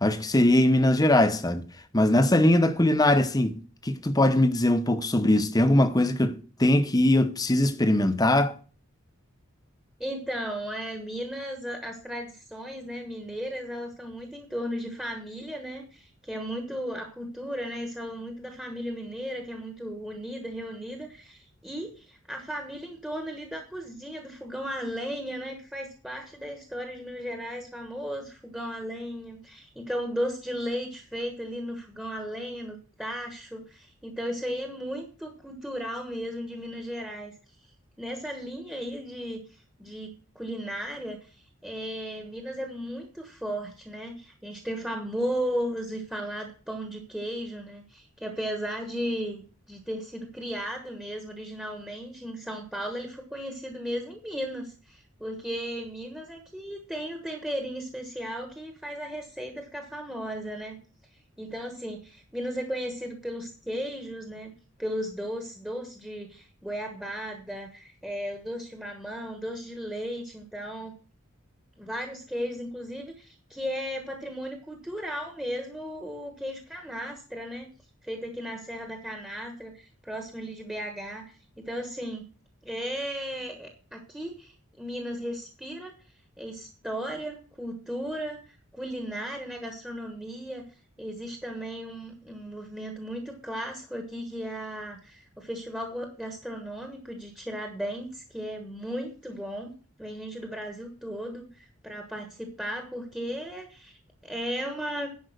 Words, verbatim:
Acho que seria em Minas Gerais, sabe? Mas nessa linha da culinária, assim, o que que tu pode me dizer um pouco sobre isso? Tem alguma coisa que eu tenho que ir, eu preciso experimentar? Então, é, Minas, a- as tradições, né, mineiras, elas estão muito em torno de família, né, que é muito a cultura, né, eles falam muito da família mineira, que é muito unida, reunida, e a família em torno ali da cozinha, do fogão a lenha, né, que faz parte da história de Minas Gerais, famoso fogão a lenha. Então, o doce de leite feito ali no fogão a lenha, no tacho. Então, isso aí é muito cultural mesmo de Minas Gerais. Nessa linha aí de, de culinária, é, Minas é muito forte, né? A gente tem o famoso e falado pão de queijo, né? Que apesar de, de ter sido criado mesmo originalmente em São Paulo, ele foi conhecido mesmo em Minas. Porque Minas é que tem o temperinho especial que faz a receita ficar famosa, né? Então, assim, Minas é conhecido pelos queijos, né? Pelos doces, doce de goiabada, é, o doce de mamão, doce de leite, então, vários queijos, inclusive, que é patrimônio cultural mesmo, o queijo canastra, né? Feito aqui na Serra da Canastra, próximo ali de B H. Então, assim, é... aqui em Minas respira é história, cultura, culinária, né? Gastronomia. Existe também um, um movimento muito clássico aqui, que é a o Festival Gastronômico de Tiradentes, que é muito bom. Vem gente do Brasil todo para participar, porque é uma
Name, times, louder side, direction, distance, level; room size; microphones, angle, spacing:
voice 1, 0.0-1.6 1.9-8.6, left 1 dB, 15° left, 0.8 m, -21 dB
voice 2, 10.0-37.3 38.0-41.4 41.6-49.4 49.7-60.8 61.4-64.5 64.8-70.9 71.8-77.7 78.0-82.3 82.6-85.9 86.4-90.6 91.0-99.7 100.0-105.1, equal, 5° right, 1.2 m, -35 dB
10.5 x 5.2 x 6.5 m
head